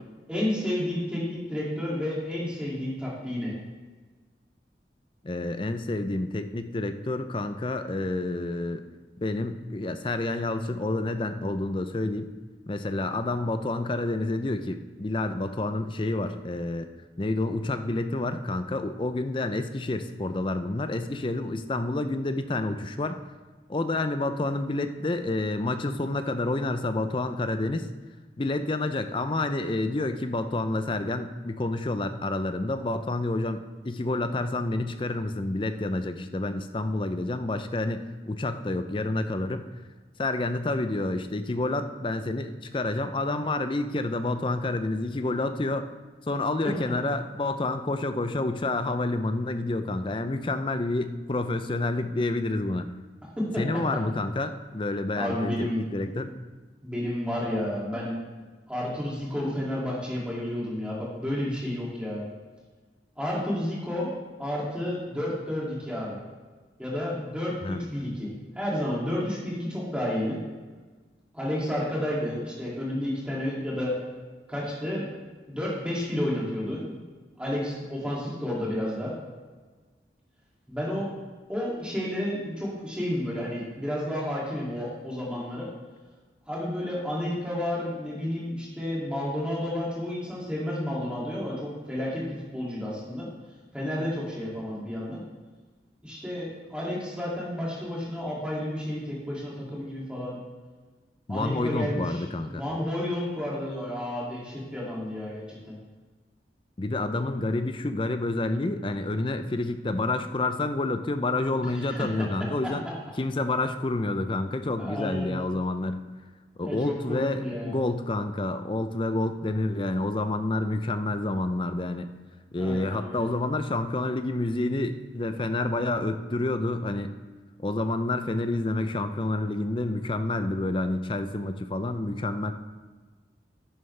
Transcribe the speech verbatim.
En sevdiğin teknik direktör ve en sevdiğin taktiği ne? Ee, en sevdiğim teknik direktör kanka ee, benim ya Sergen Yalçın, o da neden olduğunu da söyleyeyim. Mesela adam Batuhan Karadeniz'e diyor ki Bilal, Batuhan'ın şeyi var, ee, neydi o, uçak bileti var kanka. O, o günde yani Eskişehirspor'dalar bunlar. Eskişehir'den İstanbul'a günde bir tane uçuş var. O da yani Batuhan'ın bilette ee, maçın sonuna kadar oynarsa Batuhan Karadeniz bilet yanacak. Ama hani e, diyor ki Batuhan'la Sergen bir konuşuyorlar aralarında. Batuhan diyor hocam iki gol atarsan beni çıkarır mısın? Bilet yanacak işte, ben İstanbul'a gideceğim. Başka hani uçak da yok, yarına kalırım. Sergen de tabii diyor işte iki gol at, ben seni çıkaracağım. Adam var bir ilk yarıda Batuhan Karadeniz iki gol atıyor. Sonra alıyor kenara, Batuhan koşa koşa uçağa havalimanına gidiyor kanka. Yani mükemmel bir profesyonellik diyebiliriz buna. Senin var mı kanka böyle Abi beğendiğin teknik benim direktör? benim var ya, ben Artur Zico'lu Fenerbahçe'ye bayılıyordum ya. Bak böyle bir şey yok ya. Artur Zico artı dört dört iki abi. Ya da dört üç bir iki. Her zaman dört üç bir iki çok daha iyi. Alex arkadaydı. İşte önünde iki tane ya da kaçtı? dört beş bile oynatıyordu. Alex ofansif de orada biraz daha. Ben o o şeylere çok şeyim, böyle hani biraz daha hakimim o, o zamanlara. Abi böyle Anelka var, ne bileyim işte Maldonado var. Çoğu insan sevmez Maldonado'yu ama çok felaket bir futbolcuydu aslında. Fener'de çok şey yapamaz bir yandan. İşte Alex zaten başlı başına apayrı bir şey, tek başına takım gibi falan. Van Anelka Hooijdonk gelmiş. vardı kanka. Van Hooijdonk vardı. Ya dehşet bir adamdı ya gerçekten. Bir de adamın garibi şu, garip özelliği hani önüne frikikte baraj kurarsan gol atıyor. Baraj olmayınca atamıyor kanka. O yüzden kimse baraj kurmuyordu kanka. Çok güzeldi ya o zamanlar. Ya çok Old ve komikti ya. Gold kanka. Old ve Gold denir yani. O zamanlar mükemmel zamanlardı yani. Ee, Aynen hatta o öyle. zamanlar Şampiyonlar Ligi müziğini de Fener bayağı öttürüyordu. Hani o zamanlar Fener'i izlemek Şampiyonlar Ligi'nde mükemmeldi, böyle hani Chelsea maçı falan mükemmel.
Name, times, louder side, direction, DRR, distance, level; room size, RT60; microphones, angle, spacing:
voice 1, 0.3-3.5 53.5-53.6 55.2-56.1 56.8-58.2 58.7-62.2 63.2-64.1 64.4-66.2 66.8-70.4 71.3-74.0 74.5-75.1 75.5-77.0 77.4-79.1 80.7-81.1 81.5-85.7 86.5-93.3 93.7-95.2 96.0-100.4 101.3-102.2 102.5-105.8 107.2-107.3 111.7-112.0 112.6-112.7 114.8-115.4 116.6-117.8 122.6-123.3, left 1 dB, 5° right, -6 dB, 2.5 m, -31 dB
voice 2, 5.2-8.9 9.2-12.3 12.7-16.9 17.2-23.2 23.7-27.9 28.4-39.7 40.2-45.9 46.3-52.9 53.6-56.3 67.6-67.8 101.3-102.6 106.8-112.8 113.2-116.0 116.6-122.1 122.5-127.1 127.6-132.5, left 2 dB, 30° left, 9 dB, 0.5 m, -29 dB
11.0 x 9.3 x 3.3 m, 1.4 s
head